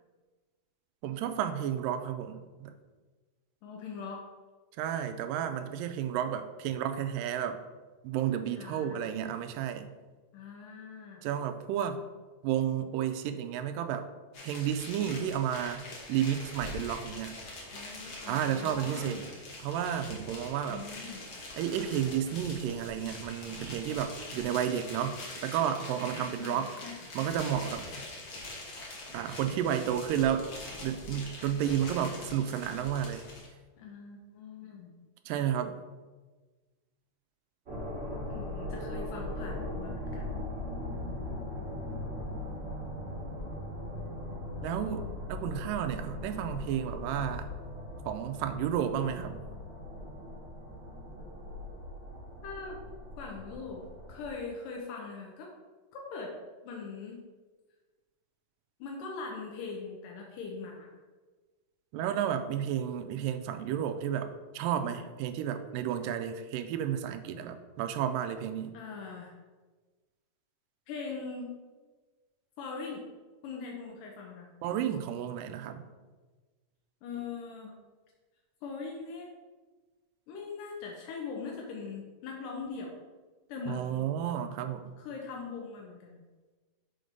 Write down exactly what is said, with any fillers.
ผมชอบฟังเพลงร็อกครับผมอ๋อเพลงร็อกใช่แต่ว่ามันไม่ใช่เพลงร็อกแบบเพลงร็อกแท้ๆแบบวง The ค่ะ Beatles อะไรเงี้ยเอาไม่ใช่อ่าจะต้องแบบพวกวง Oasis อย่างเงี้ยไม่ก็แบบเพลงดิสนีย์ที่เอามารีมิกซ์ใหม่เป็นร็อกอย่างเงี้ยอ่าจะชอบเป็นพิเศษเพราะว่าผมผมมองว่าแบบไอ้ไอ้เพลงดิสนีย์เพลงอะไรเงี้ยมันเป็นเพลงที่แบบอยู่ในวัยเด็กเนาะแล้วก็พอเขามาทำเป็นร็อกมันก็จะเหมาะกับ อ่าคนที่วัยโตขึ้นแล้วดดนตรีมันก็แบบสนุกสนานมากๆเลยอ่าใช่ไหมครับอืมจะเคยฟังผ่านหูมาเหมือนกันแล้วแล้วคุณข้าวเนี่ยได้ฟังเพลงแบบว่าของฝั่งยุโรปบ้างไหมครับถ้าฝั่งยุโรปเคยเคยฟังนะคะก็ก็เปิดเหมือนมันก็รันเพลงแต่ละเพลงมาแล้วเราแบบมีเพลงมีเพลงฝั่งยุโรปที่แบบชอบไหมเพลงที่แบบในดวงใจเลยเพลงที่เป็นภาษาอังกฤษอะแบบเราชอบมากเลยเพลงนี้อ่าเพลง Falling คุณแทนคุณเคยฟังไหมคะ Boring ของวงไหนนะครับเออ Falling นี่ไม่น่าจะใช่วงน่าจะเป็นนักร้องเดี่ยวแต่เหอ๋อมือนครับผมเคยทำวงมาเหมือนกัน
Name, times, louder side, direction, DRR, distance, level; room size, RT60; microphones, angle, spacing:
voice 1, 1.0-2.7 4.8-7.6 8.0-9.9 11.2-12.0 12.4-14.1 14.4-17.4 18.3-19.3 19.6-20.8 21.6-26.7 27.2-27.9 29.1-30.5 30.8-33.3 35.3-35.8 44.6-45.0 45.3-47.5 48.1-49.5 61.9-68.8 74.6-75.8 83.7-84.9, right 9 dB, 90° right, 8 dB, 2.2 m, -32 dB
voice 2, 3.6-4.2 8.6-9.1 10.3-11.3 17.7-19.3 20.7-21.2 26.4-27.0 33.8-34.9 38.3-40.3 52.4-52.8 53.2-53.8 54.1-55.5 55.9-56.3 56.6-57.2 58.8-60.9 68.7-69.3 70.9-71.5 72.6-73.0 73.4-74.5 77.0-77.8 78.6-79.3 80.3-82.9 83.5-84.1 85.0-86.2, left 5 dB, 80° left, -1 dB, 2.4 m, -41 dB
sound 1, 14.3-33.5, left 2 dB, 60° left, 1.0 m, -44 dB
sound 2, 37.7-54.3, left 1 dB, 45° right, 0.8 m, -39 dB
6.5 x 4.2 x 5.2 m, 1.3 s
omnidirectional pair, 3.8 m